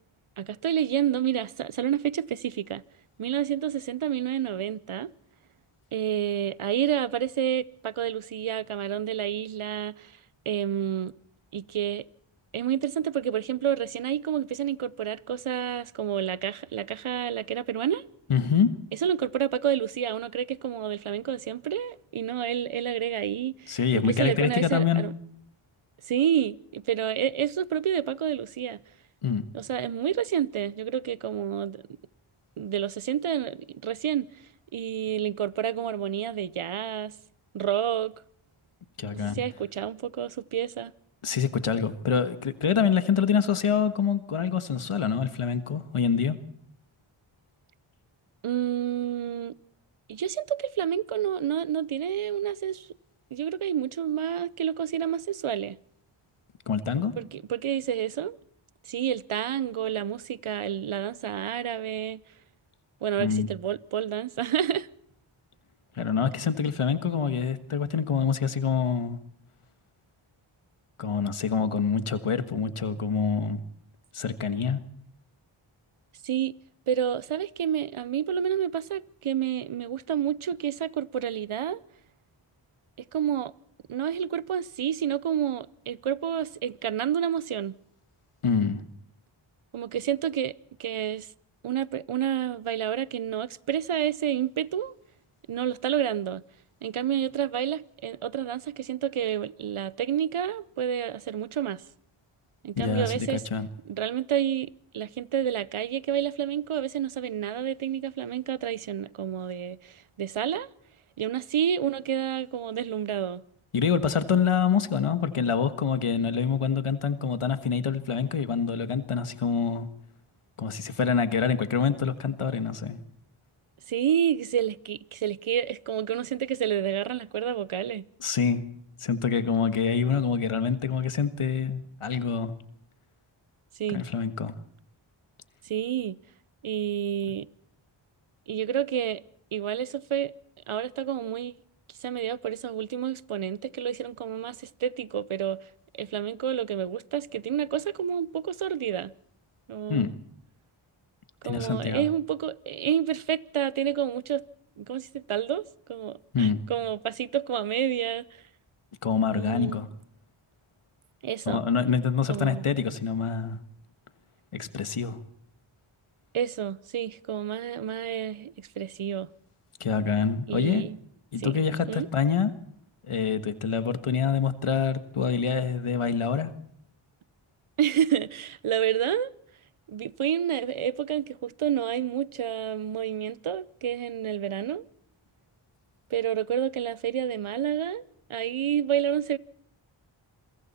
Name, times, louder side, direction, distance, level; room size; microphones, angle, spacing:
voice 1, 0.4-2.8 3.2-5.1 5.9-10.2 10.5-11.1 11.5-12.1 12.5-18.0 19.0-25.1 26.1-28.8 29.5-31.8 32.6-34.3 34.7-37.1 37.5-38.1 39.1-40.9 48.4-49.6 50.1-52.9 53.3-55.8 57.2-58.4 58.8-62.2 63.0-64.9 76.2-76.5 76.9-81.8 83.1-83.5 83.9-87.7 89.7-91.3 91.6-94.9 95.5-96.4 96.8-101.8 102.6-103.4 103.8-110.7 111.2-113.4 123.9-128.0 133.8-134.0 135.6-136.2 136.6-137.5 138.5-139.2 139.5-140.3 140.7-141.5 142.0-145.6 145.9-149.1 149.7-150.1 151.4-154.4 154.8-155.6 155.9-158.2 159.3-159.8 161.2-161.6 162.3-162.6 166.3-169.3 170.5-171.0 171.4-171.6 171.9-172.1 177.8-179.3 179.9-184.8 186.1-188.0 188.3-189.4, right 9 dB, 75° right, 0.8 m, -29 dB
voice 2, 18.3-18.8 23.7-25.0 29.2-29.4 39.0-39.4 41.2-46.4 56.7-57.1 63.2-63.5 66.0-69.2 71.0-73.6 74.1-74.8 88.4-88.8 102.8-103.7 113.7-119.9 120.6-123.0 128.2-128.6 129.0-132.5 133.9-134.5 149.9-150.1 151.4-152.0 156.3-156.6 159.0-159.9 161.5-163.6 164.5-165.2 169.8-170.9 171.3-172.6 173.1-176.5, left 6 dB, 85° left, 1.5 m, -26 dB
27.5 x 22.5 x 4.3 m
wide cardioid pair, 65°, 50 cm